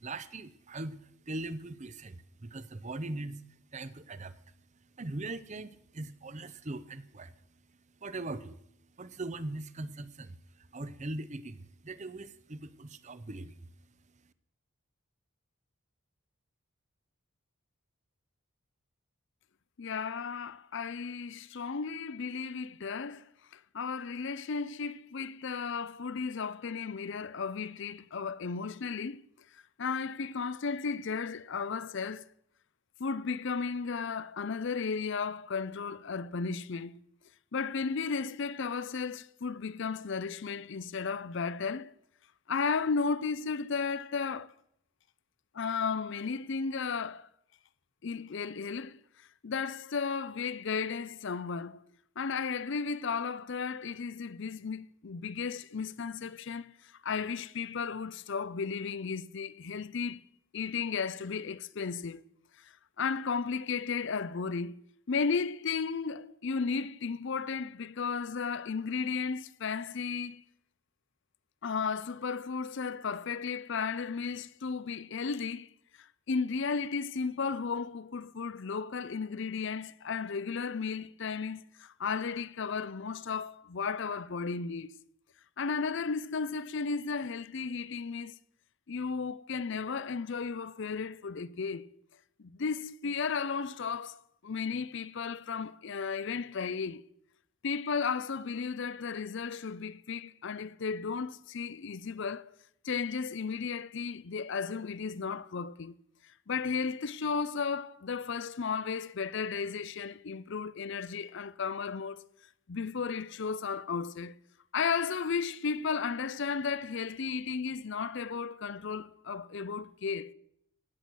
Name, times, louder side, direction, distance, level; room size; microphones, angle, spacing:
voice 1, 0.0-1.0 1.3-3.4 3.7-4.4 5.0-7.3 8.0-8.6 9.0-13.6, right 2 dB, 35° right, 0.7 m, -40 dB
voice 2, 19.8-23.2 23.5-29.2 29.8-32.3 33.0-37.0 37.5-41.9 42.5-44.5 45.5-47.3 48.0-49.0 49.4-51.8 52.2-56.7 57.0-60.2 60.5-62.2 63.0-70.4 71.6-75.7 76.0-84.9 85.6-88.3 88.9-91.9 92.4-97.0 97.6-102.5 102.8-105.9 106.5-112.2 112.7-114.3 114.7-120.3, left 5 dB, 55° left, 0.5 m, -34 dB
18.5 x 8.4 x 6.2 m
head